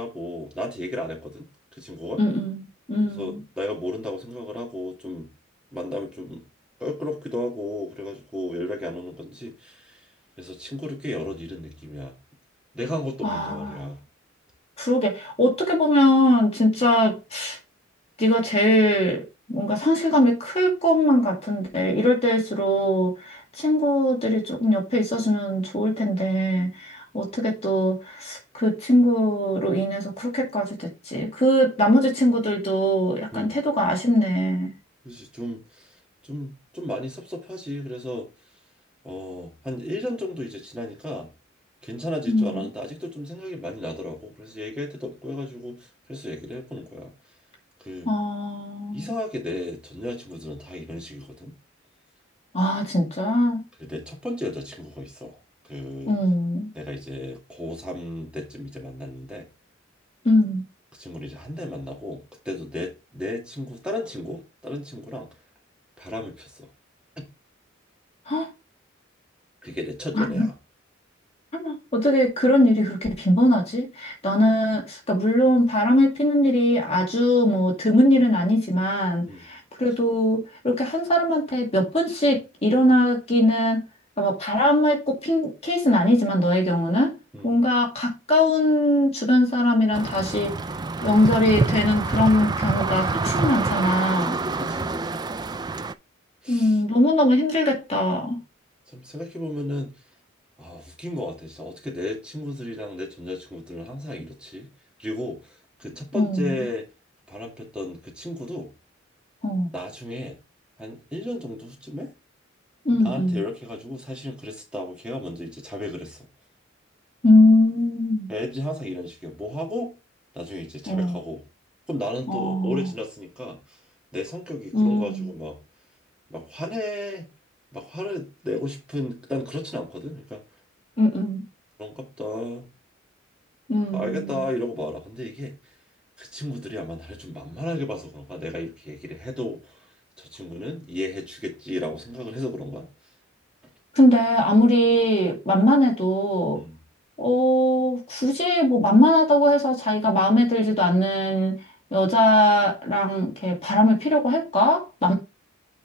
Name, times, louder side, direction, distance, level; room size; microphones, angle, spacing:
voice 1, 0.0-1.5 1.8-2.2 3.1-5.3 5.7-6.4 6.8-10.0 10.4-12.2 12.7-14.0 33.3-33.6 35.0-35.9 36.2-38.3 39.0-41.3 41.8-47.1 47.8-48.1 48.9-51.5 53.8-55.4 55.6-56.1 56.7-59.5 61.0-65.3 66.0-66.7 67.2-67.3 69.6-70.5 79.3-79.4 87.3-87.5 94.6-95.1 96.4-96.8 98.9-100.0 100.6-104.7 105.0-106.9 107.3-108.7 109.7-110.4 110.8-112.1 112.9-116.3 118.3-119.9 120.3-121.4 121.9-123.8 124.1-125.6 126.3-127.3 127.7-130.4 131.8-132.7 133.9-135.6 136.2-139.8 140.2-142.9 146.6-146.8, left 1 dB, 5° right, 2.2 m, -33 dB
voice 2, 2.2-2.6 2.9-3.4 13.2-13.8 14.8-17.6 18.2-19.2 19.5-34.7 42.3-42.6 48.1-49.1 52.5-53.6 56.1-56.7 60.2-60.6 68.3-68.5 70.1-70.5 71.5-83.8 84.2-87.1 87.4-90.5 91.0-94.4 96.5-98.4 106.1-106.6 109.4-109.7 112.9-113.4 117.2-118.3 120.9-121.2 122.3-122.9 124.7-125.3 131.0-131.4 133.7-134.4 143.9-146.6 147.2-151.6 151.9-155.1, left 1 dB, 30° left, 2.1 m, -21 dB
sound 1, 89.9-95.9, right 3 dB, 20° right, 0.4 m, -26 dB
8.6 x 5.2 x 3.4 m
head